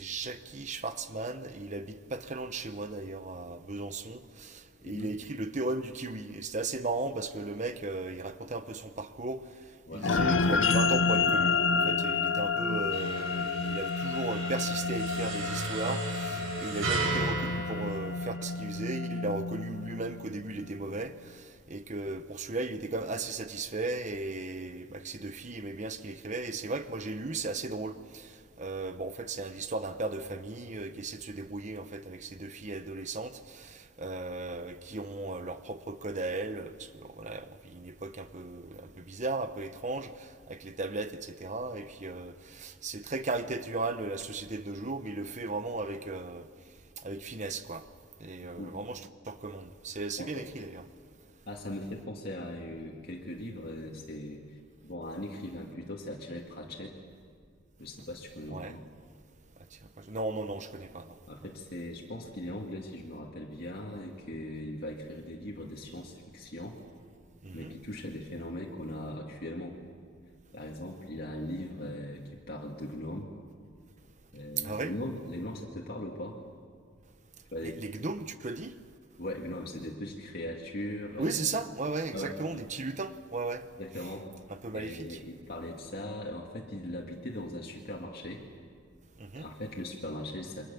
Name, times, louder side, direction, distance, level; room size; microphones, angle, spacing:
voice 1, 0.0-9.4 9.9-46.5 47.0-47.9 48.2-50.8 58.5-58.8 60.0-61.2 67.4-67.8 74.6-74.9 77.6-78.7 81.2-83.7 84.5-85.2 89.2-89.5, right 3 dB, 35° right, 0.9 m, -36 dB
voice 2, 4.8-5.1 9.9-10.1 48.6-48.8 50.2-50.5 51.5-57.0 57.8-58.8 61.3-66.8 67.5-69.8 70.5-72.2 72.5-73.3 74.3-76.4 77.5-77.8 79.2-81.3 82.1-82.6 83.8-84.3 84.7-88.4 89.4-90.6, left 1 dB, 50° left, 2.3 m, -39 dB
sound 1, 10.0-20.7, left 4 dB, 65° left, 0.9 m, -30 dB
sound 2, 12.9-18.7, right 2 dB, 90° right, 7.1 m, -35 dB
29.0 x 24.5 x 7.0 m
head